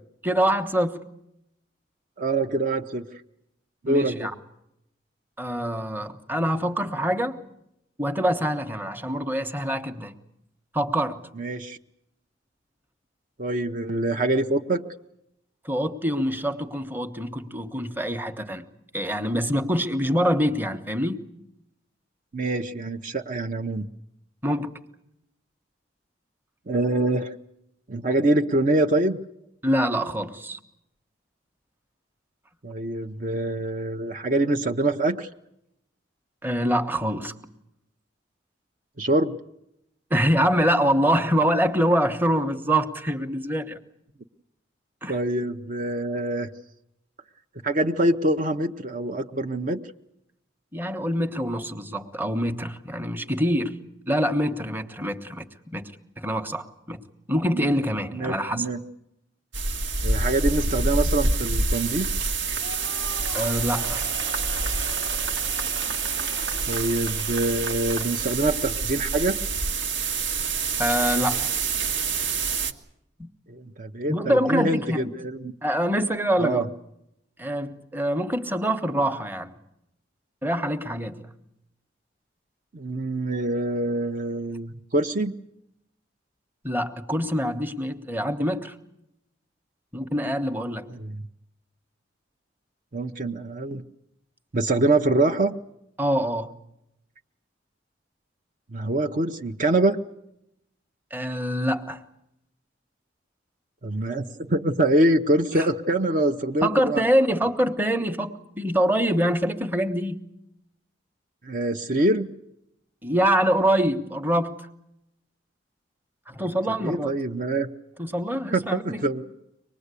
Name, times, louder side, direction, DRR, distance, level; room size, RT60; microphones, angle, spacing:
voice 1, 0.2-1.0 3.9-4.3 5.4-7.4 8.0-10.1 10.7-11.2 15.6-18.7 18.9-21.2 24.4-24.8 29.6-30.6 36.4-37.3 40.1-43.8 45.0-45.1 50.7-53.8 54.1-55.9 56.2-57.0 57.3-58.7 63.3-64.0 70.8-71.5 73.2-73.3 74.1-75.1 75.6-76.6 77.4-79.5 80.4-81.3 86.6-88.7 89.9-90.9 96.0-96.5 101.1-102.0 105.6-105.7 106.6-110.2 113.0-114.6 116.3-117.1 118.0-119.0, equal, 10° right, 7 dB, 1.1 m, -25 dB
voice 2, 2.2-3.0 3.8-4.3 11.4-11.8 13.4-14.8 22.3-23.9 26.7-27.3 27.9-29.2 32.6-35.3 39.0-39.3 45.1-46.5 47.6-49.8 57.5-57.7 58.1-58.8 60.0-62.1 66.7-69.4 73.5-75.5 76.4-76.7 82.7-85.3 90.9-91.2 92.9-93.8 94.5-95.5 98.7-100.0 103.8-107.0 111.4-112.3 116.8-117.7 118.5-119.2, right 2 dB, 45° right, 5 dB, 0.9 m, -25 dB
sound 1, 59.5-72.7, right 4 dB, 75° right, 1.8 m, -27 dB
sound 2, 62.5-68.4, right 3 dB, 60° right, 1.4 m, -37 dB
24.5 x 20.0 x 8.3 m, 0.81 s
head